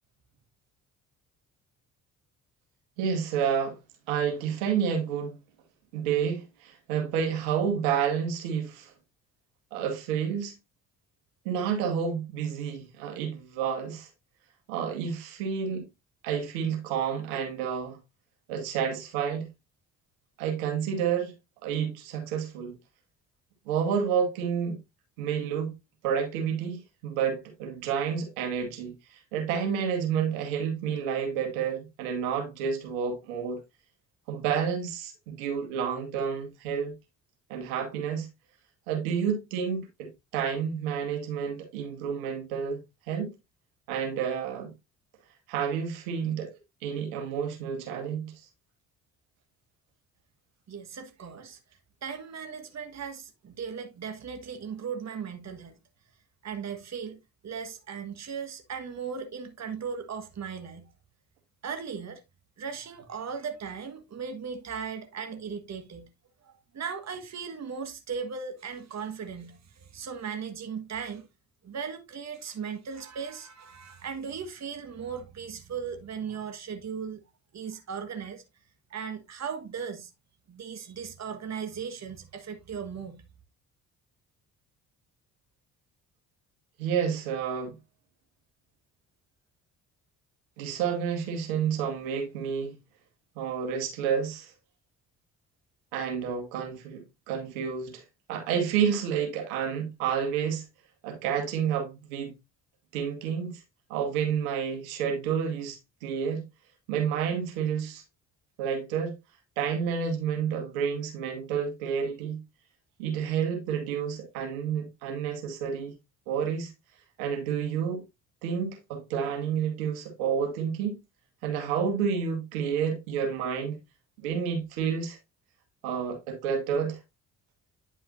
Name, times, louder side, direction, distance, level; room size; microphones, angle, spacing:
voice 1, 3.0-3.8 4.1-5.4 5.9-8.9 9.7-10.5 11.5-14.1 14.7-15.8 16.2-18.0 18.5-19.5 20.4-21.3 21.6-22.8 23.7-24.8 25.2-25.7 26.0-33.6 34.3-36.9 37.5-38.3 38.9-42.8 43.1-43.3 43.9-44.7 45.5-48.3 86.8-87.8 90.6-92.7 93.4-94.5 95.9-98.0 98.3-100.6 101.0-102.3 102.9-103.6 103.9-106.5 106.9-108.0 108.6-109.2 109.6-112.4 113.0-115.9 116.3-116.7 117.2-118.0 118.4-121.0 121.4-123.8 124.2-125.2 125.8-127.0, right 7 dB, 80° right, 2.0 m, -30 dB
voice 2, 50.7-51.6 52.0-55.8 56.4-60.9 61.6-62.2 62.6-66.1 66.4-71.3 71.6-77.2 77.5-78.4 78.9-80.1 80.5-83.2, right 6 dB, 40° right, 1.5 m, -37 dB
9.8 x 5.5 x 2.6 m
hypercardioid pair, 50°, 42 cm